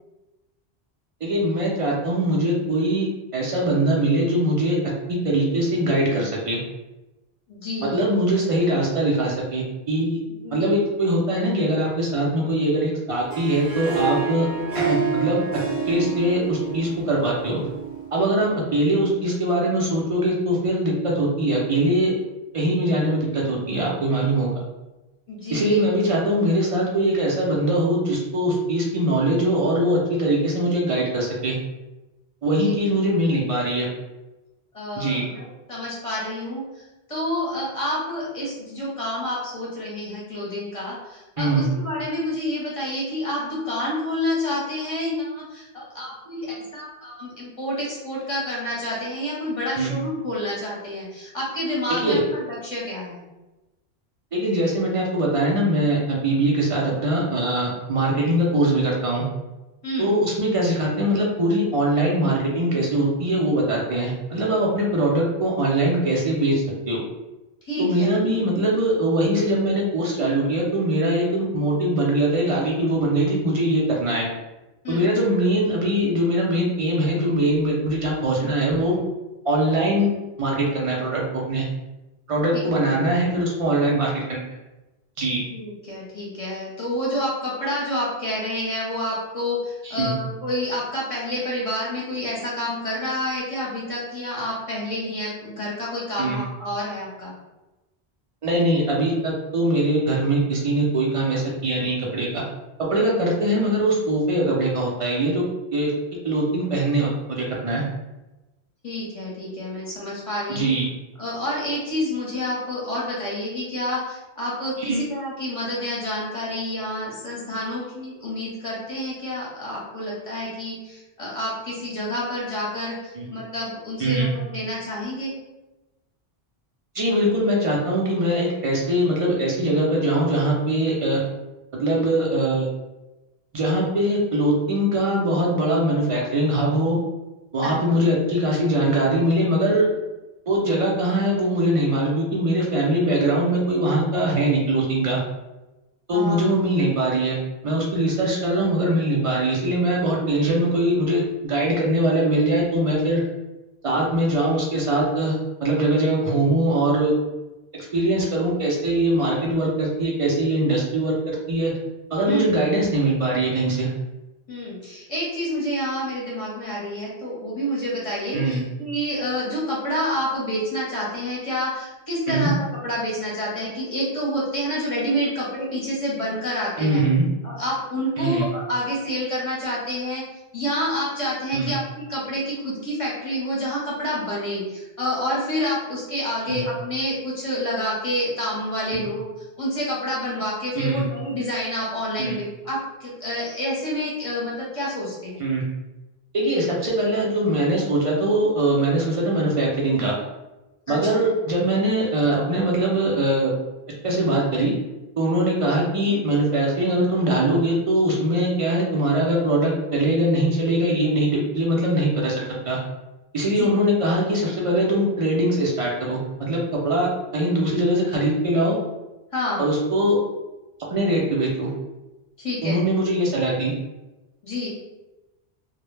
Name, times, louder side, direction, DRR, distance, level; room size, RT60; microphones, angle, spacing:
voice 1, 1.2-3.1 3.3-4.8 5.1-6.6 7.8-10.2 10.5-14.5 14.7-15.4 15.9-17.6 18.1-22.1 22.5-24.5 25.5-31.6 32.4-33.9 35.0-35.2 41.4-41.7 49.7-49.9 51.9-52.2 54.3-59.2 60.0-67.0 67.8-74.3 74.9-79.0 79.4-80.1 80.4-81.6 82.3-84.4 85.2-85.4 89.8-90.1 96.2-96.4 98.4-102.4 102.8-105.4 105.7-105.9 106.2-107.8 110.5-110.8 114.8-115.0 123.2-123.3 124.0-124.3 126.9-131.2 131.7-132.7 133.5-137.0 137.5-139.9 140.5-145.2 146.1-147.4 147.6-153.2 153.8-155.4 155.6-157.1 157.7-161.7 162.1-163.9 168.3-168.6 172.3-172.5 176.8-177.3 178.2-178.4 181.5-181.7 186.5-186.6 188.9-189.0 190.8-191.0 192.2-192.4 195.4-195.6 196.3-200.1 200.9-203.5 204.0-204.7 205.2-212.8 213.3-218.8 219.6-220.2 220.9-221.7 222.6-223.7, right 1 dB, 55° right, -3 dB, 0.3 m, -22 dB
voice 2, 7.5-8.1 10.4-10.7 25.3-25.8 32.6-32.9 34.7-36.8 37.1-53.2 59.8-60.2 67.6-68.2 74.8-75.1 82.5-83.0 85.5-97.4 108.8-110.7 111.2-123.0 123.3-125.3 137.6-138.0 146.1-146.5 162.3-162.5 164.5-177.0 177.4-180.2 180.5-195.4 200.9-201.2 206.0-206.3 213.5-213.8 219.3-219.7 222.4-222.9 224.4-224.7, equal, 35° left, -6 dB, 0.7 m, -28 dB
Harp, 13.1-18.3, right 5 dB, 75° right, 0.8 m, -28 dB
2.1 x 2.0 x 3.1 m, 1.0 s
omnidirectional pair, 1.1 m